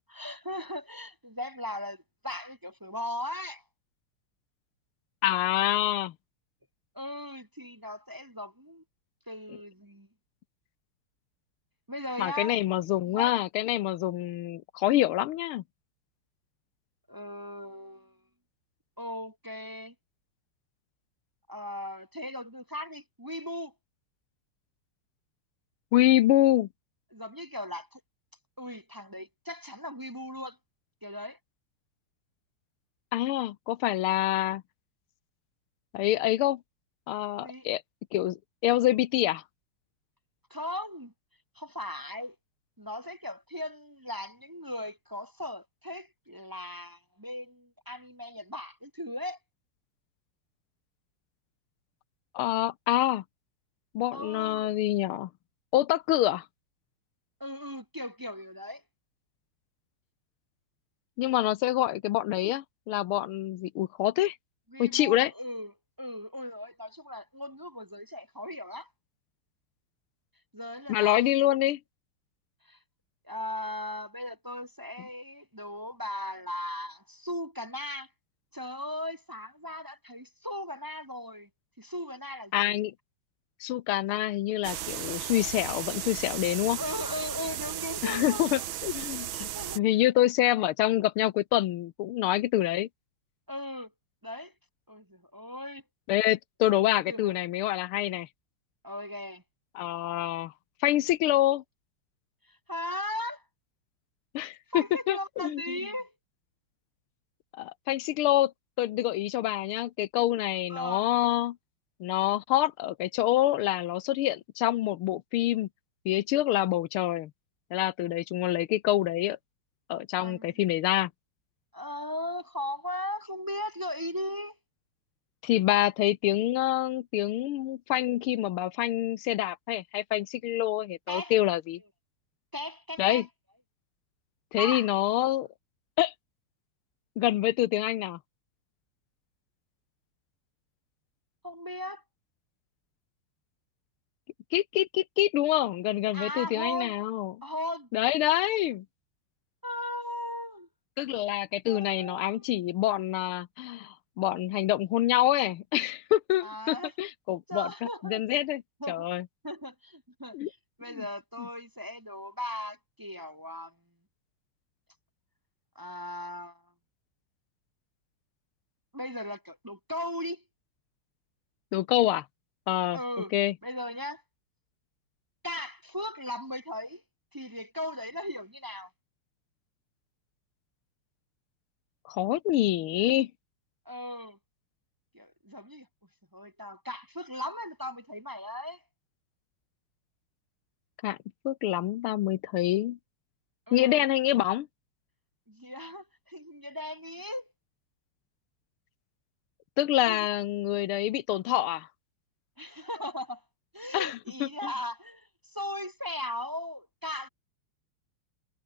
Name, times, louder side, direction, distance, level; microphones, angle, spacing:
voice 1, 0.1-3.6 6.9-8.8 9.3-10.1 11.9-13.4 17.1-18.1 19.0-19.9 21.5-23.7 27.1-28.0 28.6-30.6 31.0-31.4 37.4-37.7 40.5-41.1 41.5-42.3 42.8-49.4 54.1-54.7 57.4-58.8 64.7-65.7 66.0-68.9 70.5-71.3 72.7-72.8 73.2-78.1 78.5-81.5 81.8-82.8 86.8-88.6 89.3-89.8 93.5-93.9 94.2-94.5 94.9-95.8 96.6-96.8 97.1-97.3 98.8-99.4 102.5-103.4 104.7-106.1 110.7-111.1 120.2-120.5 121.7-124.5 131.1-131.3 132.5-133.2 134.6-134.9 141.4-142.0 146.1-146.9 147.4-147.9 149.6-150.7 151.7-152.4 156.4-156.9 157.5-158.2 158.8-159.1 159.4-163.7 165.7-166.6 168.9-170.4 172.9-173.3 173.6-174.2 175.4-177.0 177.3-178.9 183.8-184.4 185.1-185.9 186.3-188.8 193.7-194.0 195.5-197.5 200.0-200.3 202.6-203.4 203.7-207.3, left 1 dB, 10° right, 1.6 m, -37 dB
voice 2, 5.2-6.1 12.2-15.6 25.9-26.7 33.1-34.6 35.9-36.6 37.1-37.8 38.1-39.4 52.3-53.2 53.9-55.3 55.7-56.4 61.2-64.4 64.8-65.3 70.9-71.8 82.5-82.9 83.6-86.8 88.0-89.5 89.7-92.9 96.1-98.3 99.7-100.5 100.8-101.6 104.3-105.8 107.6-108.5 108.8-111.6 112.0-115.7 116.0-117.3 117.7-119.4 119.9-121.1 125.4-131.8 133.0-133.3 134.5-135.5 136.0-136.1 137.2-138.2 144.5-147.4 147.9-148.8 151.0-157.7 158.0-158.6 158.9-159.3 160.3-160.5 160.9-161.1 171.7-172.2 172.7-173.0 173.3-173.5 182.1-183.3 191.0-191.2 191.4-193.0 193.7-194.7 199.8-201.9 203.9-204.7, left 14 dB, 85° left, 1.6 m, -26 dB
sound 1, 84.6-89.8, right 12 dB, 70° right, 1.6 m, -36 dB
omnidirectional pair, 2.3 m